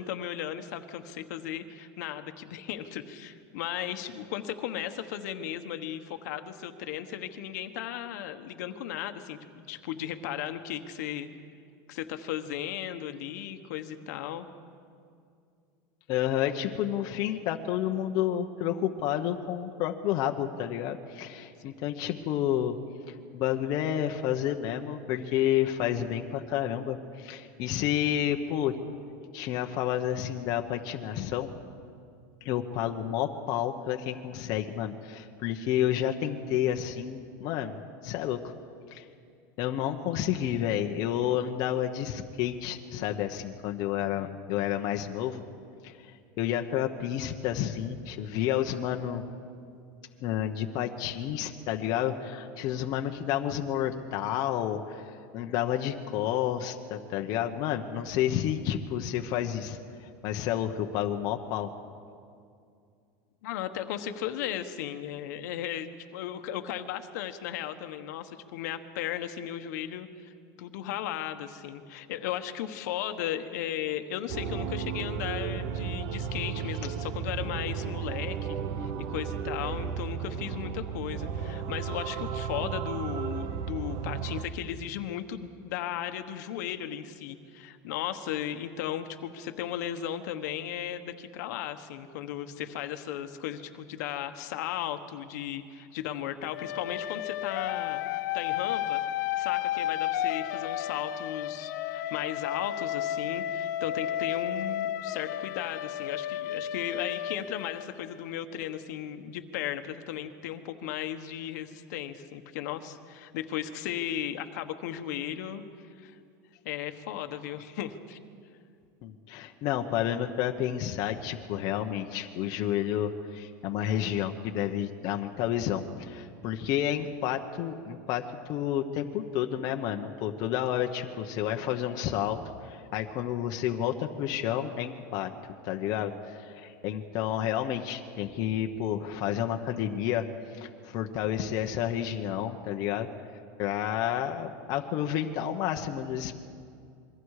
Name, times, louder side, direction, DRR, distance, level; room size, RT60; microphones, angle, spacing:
voice 1, 0.0-11.3 11.9-14.5 21.6-21.7 44.0-44.3 63.4-70.3 70.6-98.0 98.3-99.1 99.4-116.2 116.6-118.2, left 11 dB, 70° left, 8 dB, 1.3 m, -36 dB
voice 2, 16.1-22.8 23.1-28.7 29.3-31.5 32.4-37.8 38.0-38.5 38.9-39.0 39.6-45.4 45.8-49.2 50.2-59.8 60.2-61.7 119.0-135.3 135.6-140.2 140.5-143.1 143.6-146.4, left 11 dB, 45° left, 3 dB, 1.1 m, -30 dB
sound 1, 74.3-84.4, right 7 dB, 50° right, 1.0 m, -34 dB
sound 2, 96.5-108.3, left 12 dB, 90° left, 0.7 m, -32 dB
27.5 x 22.5 x 4.9 m, 2.4 s
supercardioid pair, 160°, 10 cm